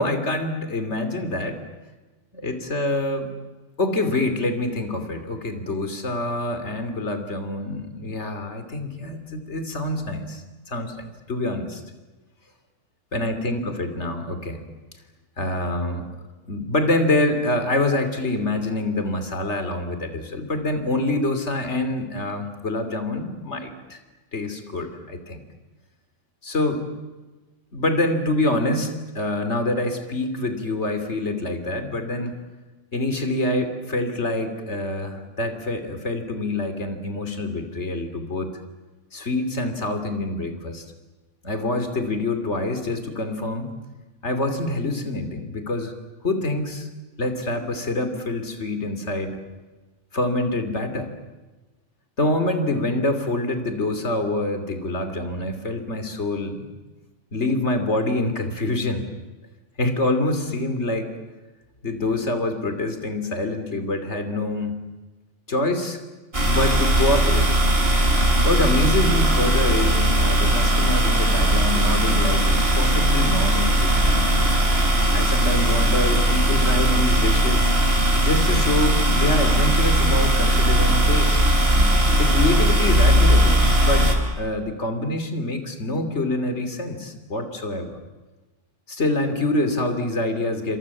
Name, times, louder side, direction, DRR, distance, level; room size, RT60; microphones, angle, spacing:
voice 1, 0.0-1.6 2.3-3.3 3.8-11.8 13.1-14.6 15.4-16.1 16.5-24.0 24.3-25.4 26.4-26.8 27.7-32.3 32.9-38.6 39.1-40.8 41.4-43.7 44.2-45.9 46.2-46.9 47.2-49.4 50.1-51.1 52.2-56.7 57.3-59.1 59.8-61.1 61.8-64.8 65.5-66.0 66.4-67.5 68.4-74.1 75.1-77.7 78.2-81.4 82.2-84.1 84.4-88.0 88.9-90.8, left 2 dB, 65° left, 8 dB, 3.3 m, -26 dB
sound 1, 66.3-84.1, right 1 dB, 50° right, 4.6 m, -19 dB
28.0 x 26.5 x 7.3 m, 1.2 s
omnidirectional pair, 1.3 m